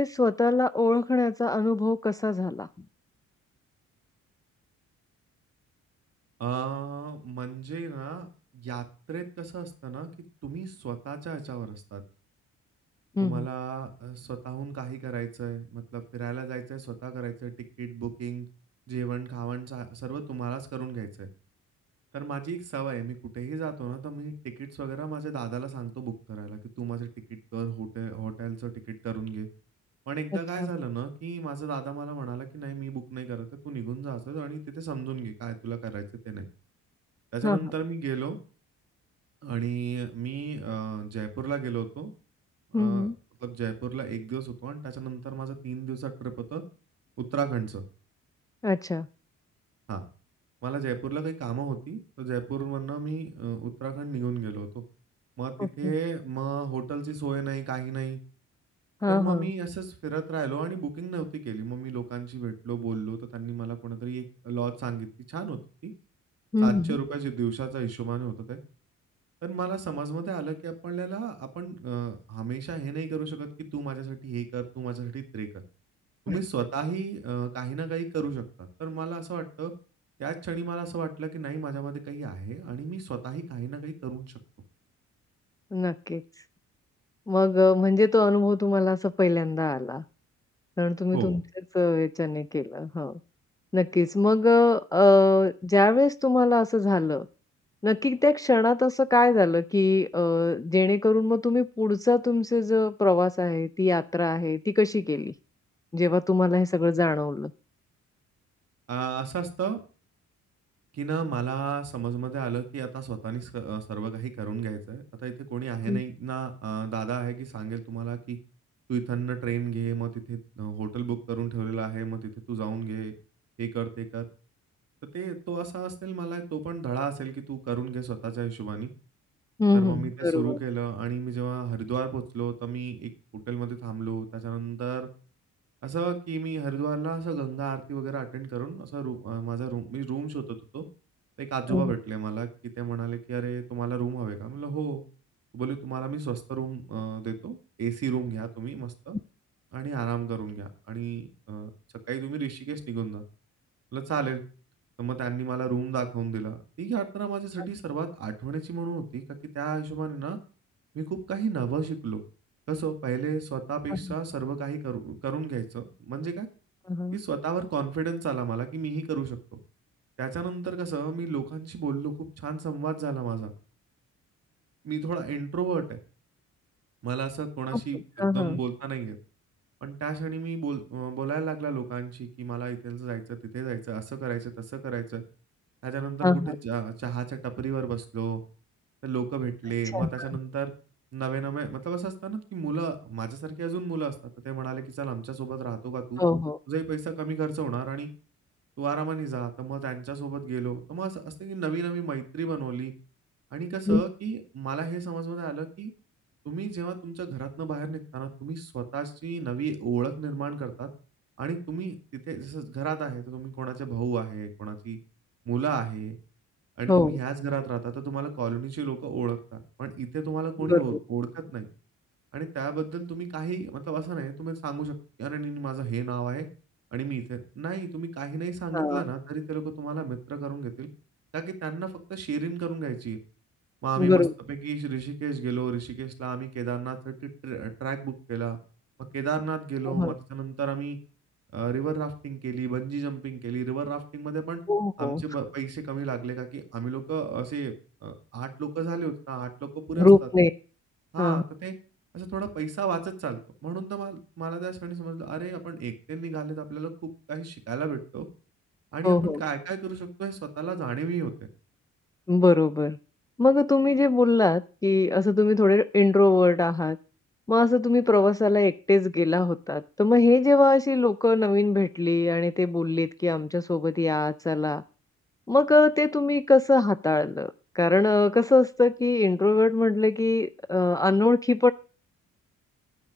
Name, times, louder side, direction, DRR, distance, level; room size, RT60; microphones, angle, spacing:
voice 1, 0.0-2.7 13.2-13.5 30.6-30.7 37.4-37.7 42.7-43.1 48.6-49.1 55.6-55.9 59.0-59.5 66.5-67.0 76.3-76.4 85.7-86.2 87.3-90.0 90.8-91.4 91.7-93.1 93.7-97.3 97.8-105.3 105.9-107.5 115.9-116.0 129.6-130.6 141.7-141.9 163.9-164.0 166.9-167.2 177.7-177.8 178.2-178.6 186.2-186.6 189.9-190.3 196.2-196.6 203.9-204.0 216.9-217.2 220.7-221.0 228.7-229.0 234.0-234.3 239.9-240.1 244.7-245.2 250.0-250.5 251.2-251.4 259.0-259.4 262.3-263.0 263.4-267.0 267.5-274.8 275.5-281.7, left 2 dB, 10° left, 13 dB, 0.4 m, -22 dB
voice 2, 6.4-8.3 8.5-10.1 10.4-12.0 13.2-17.5 17.8-18.5 18.9-21.3 22.1-29.5 30.1-36.5 37.3-38.4 39.4-42.1 42.7-43.1 43.4-46.6 47.2-47.8 49.9-50.0 50.6-54.8 55.4-58.2 59.1-65.9 66.6-68.6 69.4-75.6 76.3-79.7 80.2-84.3 91.1-91.3 108.9-109.8 110.9-118.4 118.9-123.1 123.6-124.3 125.0-128.9 129.7-135.1 135.8-140.8 141.4-145.0 145.5-149.2 149.7-151.7 152.1-153.2 153.9-154.4 155.0-160.4 160.9-162.2 162.7-166.5 167.1-169.6 170.2-173.5 174.8-176.0 177.0-179.2 179.8-185.2 185.8-188.4 189.0-190.7 191.1-194.2 194.4-196.2 196.7-198.1 198.8-202.9 203.5-205.9 206.5-210.9 211.4-215.0 215.5-216.2 216.8-221.7 222.3-226.5 226.9-230.9 231.3-233.2 233.8-238.6 239.0-241.0 241.5-244.6 245.0-247.7 248.0-250.3 251.1-251.7 252.1-258.3 258.9-261.3, right 7 dB, 55° right, 6 dB, 2.2 m, -33 dB
9.0 x 9.0 x 5.0 m, 0.36 s
cardioid pair, 90°, 30 cm